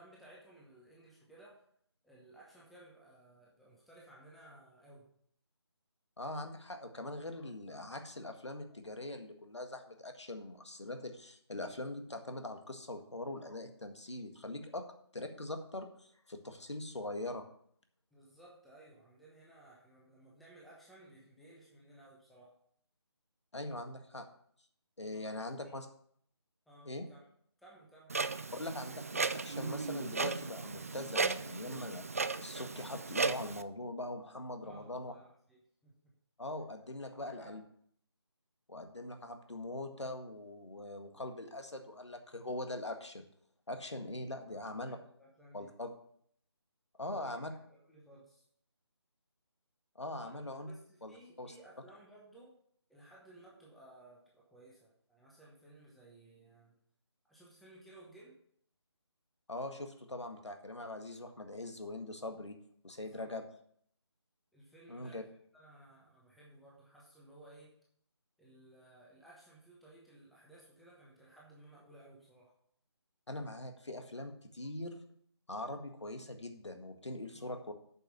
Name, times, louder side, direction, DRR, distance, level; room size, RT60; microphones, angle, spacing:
voice 1, 0.0-1.7 2.0-5.1 18.1-22.6 25.3-25.8 26.7-27.3 27.6-28.2 34.6-36.1 37.1-37.6 44.4-45.7 47.0-48.4 50.2-52.5 52.9-56.7 57.3-58.4 63.0-63.3 64.5-65.2 65.5-67.7 68.4-72.6 77.3-77.5, right 1 dB, ahead, -5 dB, 0.9 m, -58 dB
voice 2, 6.2-14.8 15.1-17.5 23.5-24.3 25.0-25.9 26.9-27.1 28.5-35.1 36.4-37.6 38.7-43.2 43.7-45.0 45.5-45.9 47.0-47.5 50.0-50.7 51.0-51.1 51.4-51.5 59.5-62.6 62.8-63.4 64.9-65.2 73.3-75.0 75.5-77.7, left 1 dB, 80° left, 6 dB, 1.8 m, -42 dB
Clock, 28.1-33.6, right 4 dB, 30° right, 0.4 m, -36 dB
8.5 x 5.8 x 6.7 m, 0.65 s
figure-of-eight pair, 160°, 15 cm